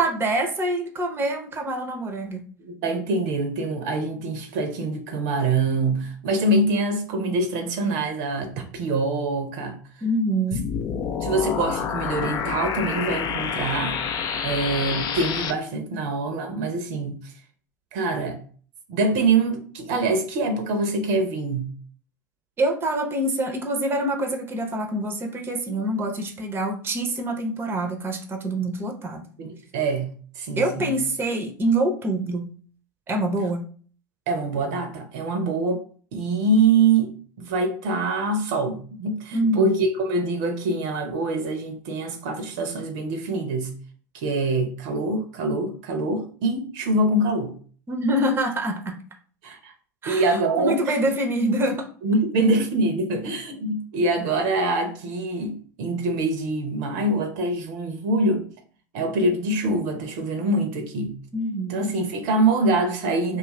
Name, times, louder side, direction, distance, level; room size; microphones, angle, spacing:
voice 1, 0.0-2.4 10.0-10.6 22.6-29.3 30.6-32.5 33.1-33.7 39.3-39.7 47.9-49.0 50.0-51.9 61.3-61.8, right 1 dB, 20° right, 0.7 m, -25 dB
voice 2, 2.6-9.8 11.2-14.0 14.4-17.3 17.9-18.4 18.9-21.7 29.4-30.1 30.4-31.0 34.3-35.9 36.1-43.7 44.1-47.6 49.4-49.7 50.1-51.0 52.0-58.5 58.9-61.2 61.7-63.4, right 2 dB, 60° right, 0.7 m, -24 dB
sound 1, 10.5-15.5, left 7 dB, 40° left, 0.5 m, -28 dB
2.7 x 2.4 x 4.1 m
hypercardioid pair, 80°, 10 cm